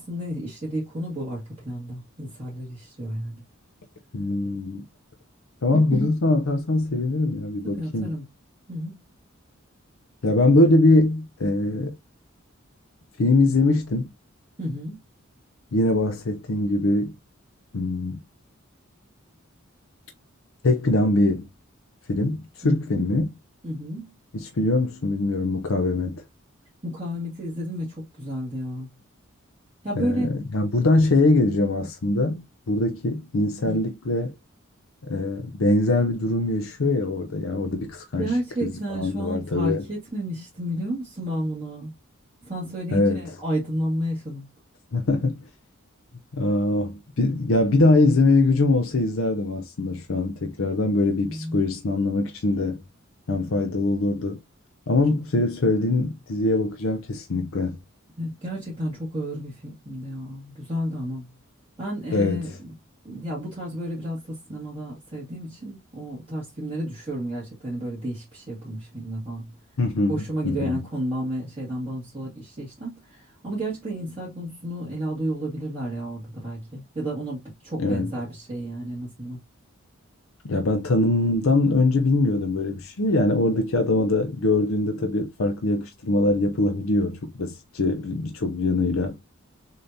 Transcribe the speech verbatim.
Aslında işlediği konu bu arka planda. İnsanları işliyor yani. Hmm. Tamam, bulursan atarsan sevinirim ya, bir Tabii bakayım. atarım. Hı hı. Ya ben böyle bir e, film izlemiştim. Hı hı. Yine bahsettiğim gibi hmm, tek plan bir film. Türk filmi. Hı hı. Hiç biliyor musun bilmiyorum, Mukavemet. Mukavemeti izledim ve çok güzeldi ya. Ya Ee, böyle Yani buradan şeye geleceğim aslında. Buradaki insellikle e, benzer bir durum yaşıyor ya orada. Yani orada bir kıskançlık krizi gerçekten falan şu da an var tabii. fark etmemiştim biliyor musun ben bunu? Sen söyleyince Evet. aydınlanma yaşadım. Aa, bir, ya bir daha izlemeye gücüm olsa izlerdim aslında şu an tekrardan, böyle bir psikolojisini anlamak için de hem faydalı olurdu. Ama bu senin söylediğin diziye bakacağım kesinlikle. Evet, gerçekten çok ağır bir filmdi ya. Güzeldi ama. Ben eee, Evet. ya bu tarz böyle biraz da sinemada sevdiğim için o tarz filmlere düşüyorum gerçekten. Hani böyle değişik bir şey yapılmış filmde falan. Hı hı, Hoşuma hı gidiyor hı. yani konudan ve şeyden bağımsız olarak işleyişten. Ama gerçekten insan konusunu ele alıyor olabilirler ya orada da belki. Ya da ona çok Evet. benzer bir şey yani en azından. Ya ben tanımdan önce bilmiyordum böyle bir şey. Yani oradaki adama da gördüğünde tabii farklı yakıştırmalar yapılabiliyor. Çok basitçe bir- birçok yanıyla.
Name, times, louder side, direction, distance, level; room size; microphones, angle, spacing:
voice 1, 0.0-3.4 5.7-6.1 7.6-8.2 8.7-9.0 14.6-15.0 22.6-23.0 23.6-24.1 26.8-28.9 29.8-30.3 33.7-33.8 38.2-41.9 42.4-44.5 51.3-51.6 58.2-61.3 61.8-62.8 63.0-69.5 70.1-79.4 85.0-85.1, right 1 dB, 25° right, 2.0 m, -31 dB
voice 2, 4.1-4.8 5.6-8.1 10.2-12.0 13.2-14.1 15.7-17.1 17.7-18.2 20.6-21.5 22.1-23.3 24.3-26.2 30.0-34.3 35.0-38.3 38.6-39.8 42.9-43.2 44.9-45.5 46.3-52.8 53.3-54.4 54.9-57.8 62.1-62.4 69.8-70.8 77.8-78.1 80.4-89.2, left 2 dB, 75° left, 0.6 m, -22 dB
6.6 x 2.8 x 2.7 m
head